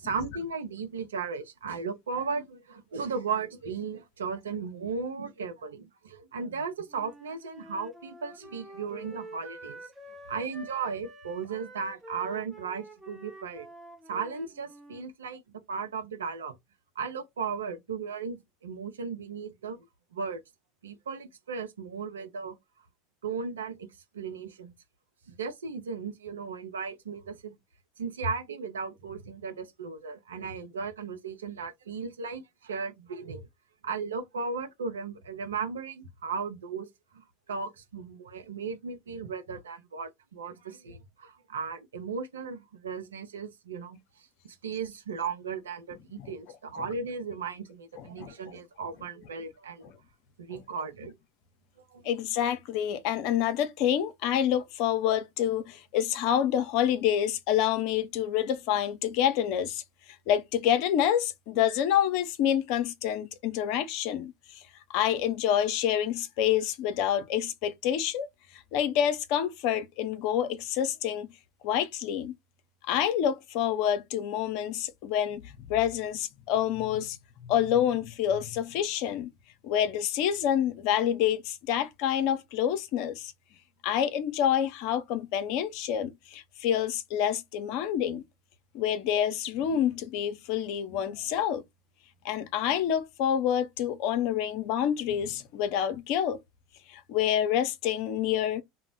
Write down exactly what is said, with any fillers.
something I deeply cherish. I look forward to the words being chosen more carefully. And there's a softness in how people speak during the holidays. I enjoy pauses that aren't right to be felt. Silence just feels like the part of the dialogue. I look forward to hearing emotion beneath the words. People express more with the tone than explanations. This seasons, you know, invites me the sin- sincerity without forcing the disclosure, and I enjoy conversation that feels like shared breathing. I look forward to rem- remembering how those talks ma- made me feel rather than what was the seed. And emotional resonances, you know, stays longer than the details. The holidays reminds me the connection is often felt and recorded. Exactly. And another thing I look forward to is how the holidays allow me to redefine togetherness. Like, togetherness doesn't always mean constant interaction. I enjoy sharing space without expectation, like there's comfort in coexisting quietly. I look forward to moments when presence almost alone feels sufficient, where the season validates that kind of closeness. I enjoy how companionship feels less demanding, where there's room to be fully oneself, and I look forward to honoring boundaries without guilt, where resting near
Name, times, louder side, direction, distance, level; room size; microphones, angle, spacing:
voice 1, 0.0-9.8 10.3-13.7 14.1-16.6 17.0-19.9 20.1-20.4 20.8-22.6 23.2-23.9 24.1-24.7 25.4-27.6 28.0-33.5 33.8-36.9 37.1-44.0 44.4-49.8 50.4-51.1 51.9-52.2, right 5 dB, 80° right, 0.6 m, -36 dB
Wind instrument woodwind instrument, 6.9-15.0, right 1 dB, 10° right, 0.8 m, -48 dB
voice 2, 48.0-48.3 49.8-49.9 52.0-59.8 60.3-64.6 64.9-68.3 68.5-71.3 71.6-72.3 72.9-79.3 79.6-83.3 83.8-88.2 88.7-91.6 92.2-96.4 96.9-98.6, left 10 dB, 55° left, 0.5 m, -27 dB
2.1 x 2.1 x 3.8 m
hypercardioid pair, 80°, 0 cm